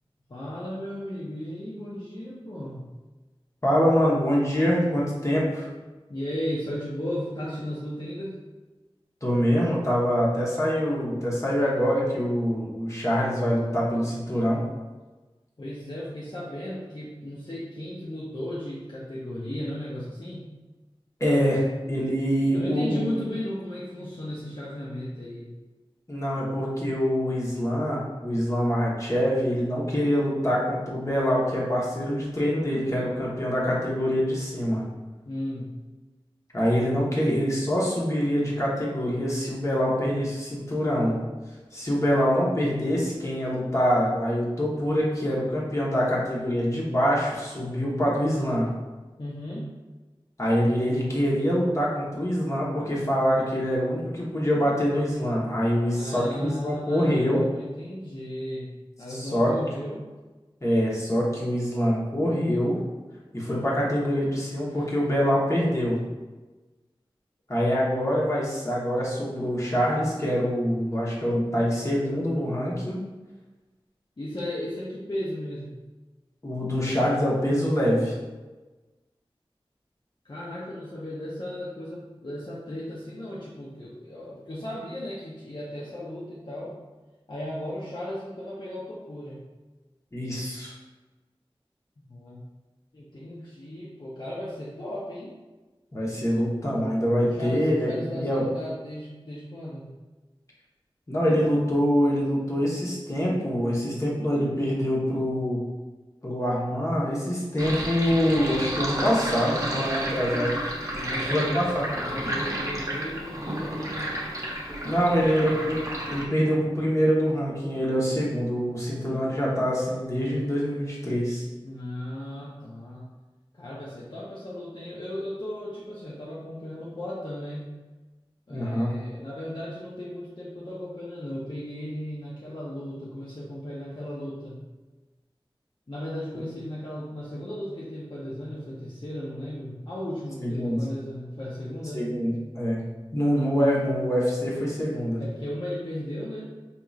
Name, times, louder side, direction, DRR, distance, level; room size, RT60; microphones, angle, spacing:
voice 1, 0.3-2.9 6.1-8.4 15.6-20.5 22.5-25.5 35.3-35.7 49.2-49.7 55.9-60.0 64.7-64.9 74.2-75.7 80.2-86.7 87.3-89.4 92.1-92.4 92.9-95.3 97.2-99.9 110.9-111.7 112.0-114.2 115.0-115.6 121.6-123.1 123.5-127.7 128.5-134.6 135.9-142.1 145.2-146.5, left 1 dB, 50° left, -7 dB, 0.7 m, -35 dB
voice 2, 3.6-5.7 9.2-14.6 21.2-23.0 26.1-34.8 36.5-41.1 41.7-48.7 50.4-57.4 59.1-59.5 60.6-62.8 63.3-66.0 67.5-73.0 76.4-78.1 90.1-90.7 95.9-98.4 101.1-105.6 106.2-110.5 111.3-111.9 114.8-115.8 116.1-121.4 128.5-128.9 140.4-140.8 141.9-142.8 143.1-145.2, equal, 30° left, -5 dB, 1.1 m, -25 dB
Sink (filling or washing), 107.6-116.2, right 1 dB, 35° right, 0.7 m, -31 dB
5.2 x 2.8 x 2.4 m, 1.2 s
wide cardioid pair, 55°, 10 cm